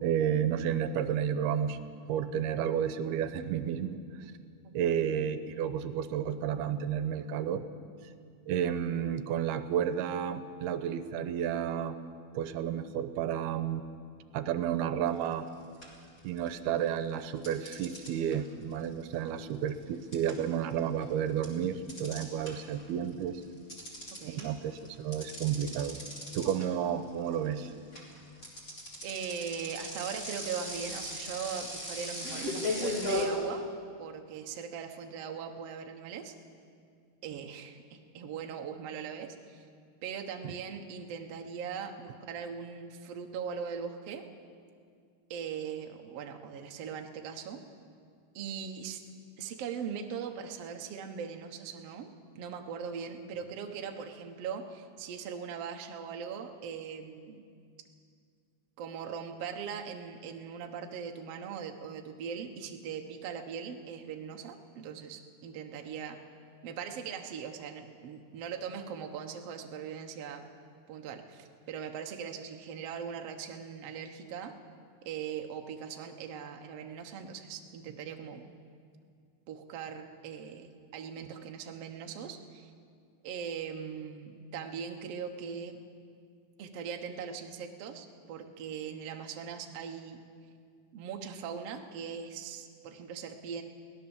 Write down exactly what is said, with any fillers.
Eh, no soy un experto en ello, pero vamos, por tener algo de seguridad en mí mismo. Eh, y luego, por supuesto, pues para mantenerme el calor. Eh, con la cuerda la utilizaría, pues a lo mejor para atarme a una rama y no estar en la superficie, ¿vale? No estar en la superficie y atarme a una rama para poder dormir. Esto también puede haber serpientes. Okay. Entonces, eso es complicado. ¿Tú cómo, cómo lo ves? Eh, hasta ahora creo que vas bien. O sea, yo haría lo mismo. No fuente de agua, porque cerca de la fuente de agua puede haber animales. Eh, es bueno o es malo a la vez. Pero también intentaría buscar algún fruto o algo del bosque, eh, bueno, o de la selva en este caso. Y sé que había un método para saber si eran venenosas o no. No me acuerdo bien, pero creo que era, por ejemplo, si es alguna valla o algo, eh, como romperla en, en una parte de tu mano o de, o de tu piel, y si te pica la piel es venenosa. Entonces intentaría, me parece que era así, o sea, no, no lo tomes como consejo de supervivencia puntual, pero me parece que era eso, si generaba alguna reacción alérgica eh, o picazón era, era venenosa. Entonces intentaría como buscar eh, alimentos que no sean venenosos. Eh, también creo que estaría atenta a los insectos, porque en el Amazonas hay mucha fauna que es, por ejemplo, serpiente,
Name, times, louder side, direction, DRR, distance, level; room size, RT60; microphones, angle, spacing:
voice 1, 0.0-1.8 2.1-4.3 4.7-7.6 8.5-12.0 12.3-13.8 14.3-15.5 16.2-23.4 24.2-26.0 26.3-27.7 40.4-40.5 81.2-81.3, right 9 dB, 80° right, 10 dB, 2.7 m, -31 dB
sound 1, 15.2-15.5 15.8-16.8 17.4-22.8 23.1-33.3, left 1 dB, 20° left, 3.3 m, -38 dB
voice 2, 24.2-24.5 29.0-33.7 34.0-36.3 37.2-39.6 40.0-44.3 45.3-47.6 48.3-49.0 49.4-52.1 52.3-57.4 58.8-66.2 66.6-70.4 70.9-74.5 75.0-78.4 79.5-80.7 80.9-82.7 83.2-85.8 86.6-90.2 90.9-93.6, right 7 dB, 65° right, 4 dB, 1.5 m, -40 dB
22.5 x 17.5 x 7.2 m, 2.2 s
omnidirectional pair, 4.6 m